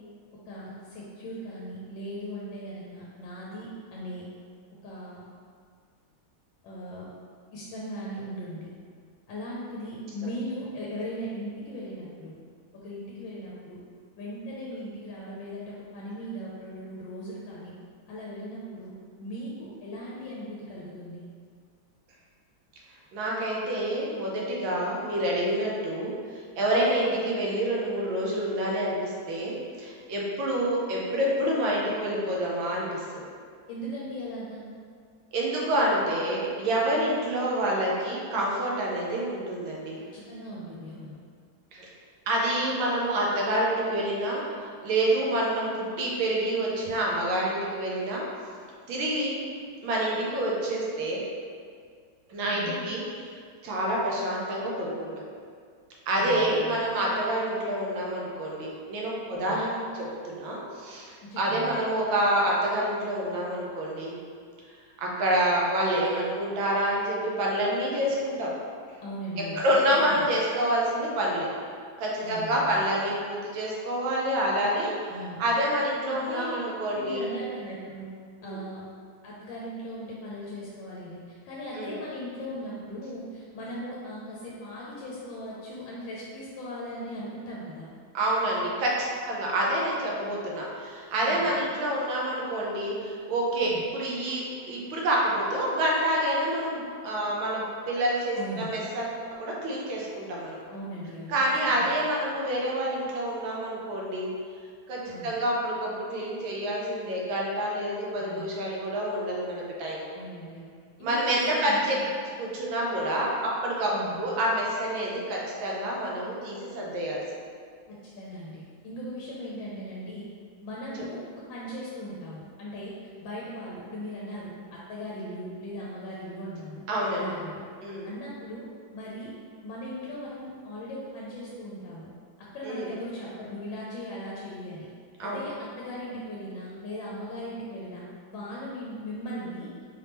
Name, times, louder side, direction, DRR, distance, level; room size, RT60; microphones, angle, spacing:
voice 1, 0.5-4.3 4.8-5.2 6.6-7.1 7.5-8.7 9.3-12.4 12.7-13.8 14.2-17.7 18.1-18.9 19.2-21.3 33.7-34.7 39.9-41.2 52.5-52.8 56.1-56.8 59.4-59.6 61.3-61.8 69.0-69.6 70.0-70.3 72.2-72.9 75.1-75.4 76.1-76.6 76.9-78.1 78.4-78.9 79.2-81.2 81.4-87.9 91.3-91.5 93.6-93.8 98.3-98.7 100.7-101.3 101.7-101.9 105.1-105.4 108.2-108.5 110.1-110.7 111.0-112.0 113.9-114.2 117.9-120.3 120.6-126.8 127.1-127.6 128.0-128.7 128.9-129.3 129.6-132.1 132.5-134.9 135.2-138.0 138.3-139.8, equal, 75° left, -5 dB, 1.3 m, -38 dB
voice 2, 23.1-33.2 35.3-40.0 41.7-41.9 42.3-48.2 48.9-49.3 49.8-51.2 52.3-53.0 53.6-55.1 56.1-64.1 65.0-68.5 69.6-71.5 72.0-75.1 75.4-77.3 78.4-78.6 81.7-82.0 88.1-100.6 101.3-104.3 104.9-110.1 111.0-111.9 112.4-113.9 114.2-117.2 126.9-127.4 127.8-128.1 132.6-132.9 135.2-135.4, right 1 dB, 80° right, -4 dB, 1.5 m, -28 dB
4.3 x 3.0 x 3.4 m, 2.1 s
omnidirectional pair, 2.1 m